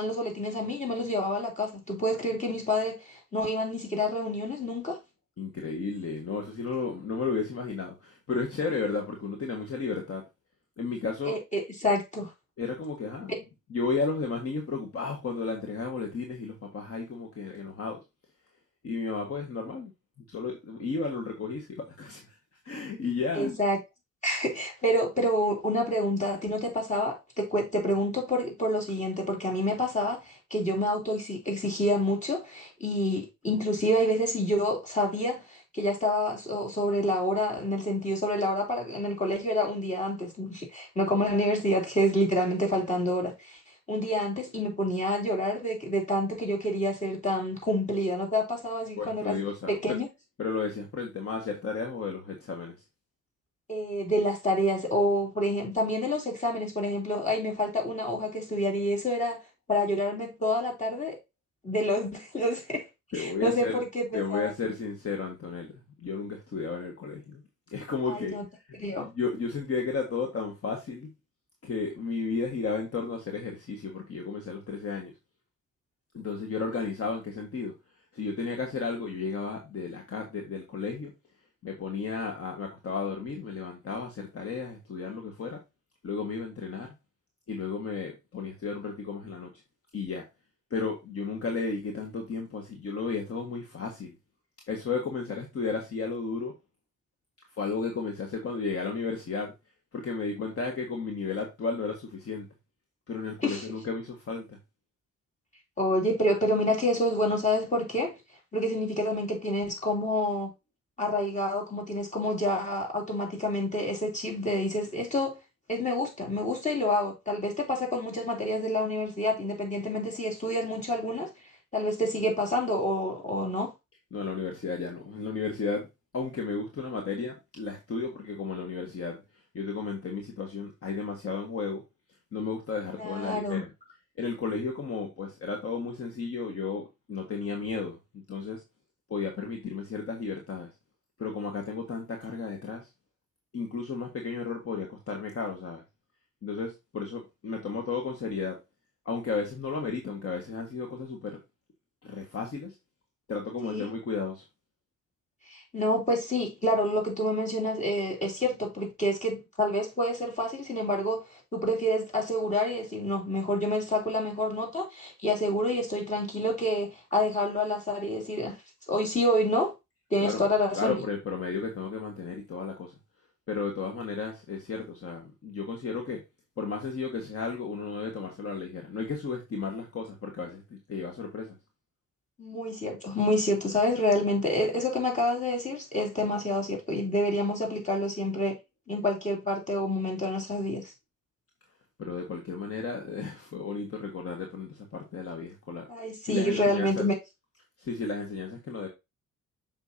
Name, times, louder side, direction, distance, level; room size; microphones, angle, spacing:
voice 1, 0.0-5.0 11.3-12.3 13.3-13.4 23.3-23.8 24.2-43.6 43.9-49.4 49.7-50.1 53.7-59.4 59.7-61.2 61.6-62.8 63.1-64.5 68.1-68.4 68.8-69.1 103.4-103.6 105.8-108.2 108.5-110.5 111.0-115.4 115.7-121.3 121.7-123.7 133.0-133.6 153.6-153.9 155.5-161.2 161.5-168.5 168.9-169.7 170.1-171.0 182.4-188.6 188.9-190.9 195.9-197.1, left 1 dB, 25° left, 3.2 m, -28 dB
voice 2, 5.4-10.2 10.8-11.4 12.6-13.3 13.7-18.0 18.8-19.9 20.3-22.4 22.6-23.6 49.0-49.8 50.4-52.8 63.1-63.8 64.1-65.7 66.0-67.4 67.7-68.3 68.9-71.1 71.6-75.1 76.1-77.7 78.1-81.1 81.6-85.6 86.0-86.9 87.5-89.5 89.9-90.2 90.7-94.1 94.7-96.5 97.5-99.5 99.9-102.5 103.1-104.6 124.1-125.9 126.1-129.2 129.5-131.8 132.3-133.7 134.2-138.6 139.1-140.7 141.2-142.9 143.5-145.8 146.4-148.5 149.0-151.4 152.0-152.7 153.3-154.4 170.2-170.4 170.7-172.9 173.5-176.2 176.6-181.6 192.0-195.9 196.3-197.0 197.8-198.9, left 4 dB, 50° left, 1.6 m, -33 dB
7.0 x 5.5 x 2.8 m
cardioid pair, 90°, 30 cm